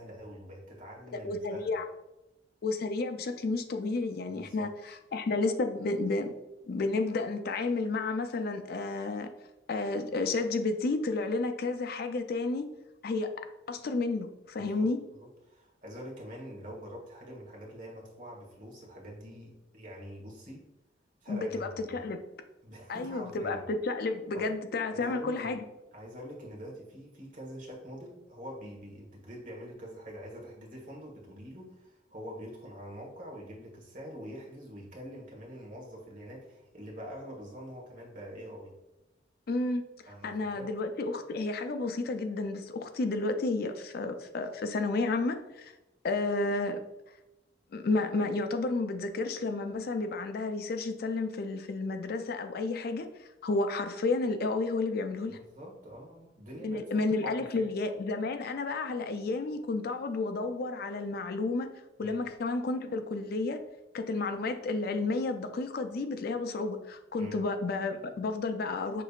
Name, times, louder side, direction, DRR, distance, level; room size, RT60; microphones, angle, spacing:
voice 1, 0.0-1.7 4.3-4.7 14.5-20.6 21.2-22.0 22.6-23.6 24.3-24.6 24.9-25.6 25.9-38.7 40.1-40.7 55.3-57.7 62.0-62.2 67.2-67.4, equal, 45° right, -2 dB, 1.3 m, -45 dB
voice 2, 1.2-1.8 2.6-6.3 6.7-9.3 9.7-12.7 13.0-13.3 13.7-15.0 21.3-22.2 22.9-25.6 39.5-39.8 40.2-45.7 46.0-46.8 47.7-55.4 56.6-61.7 62.0-63.6 63.9-69.0, left 3 dB, 55° left, 7 dB, 0.4 m, -31 dB
6.6 x 3.2 x 2.4 m, 0.96 s
head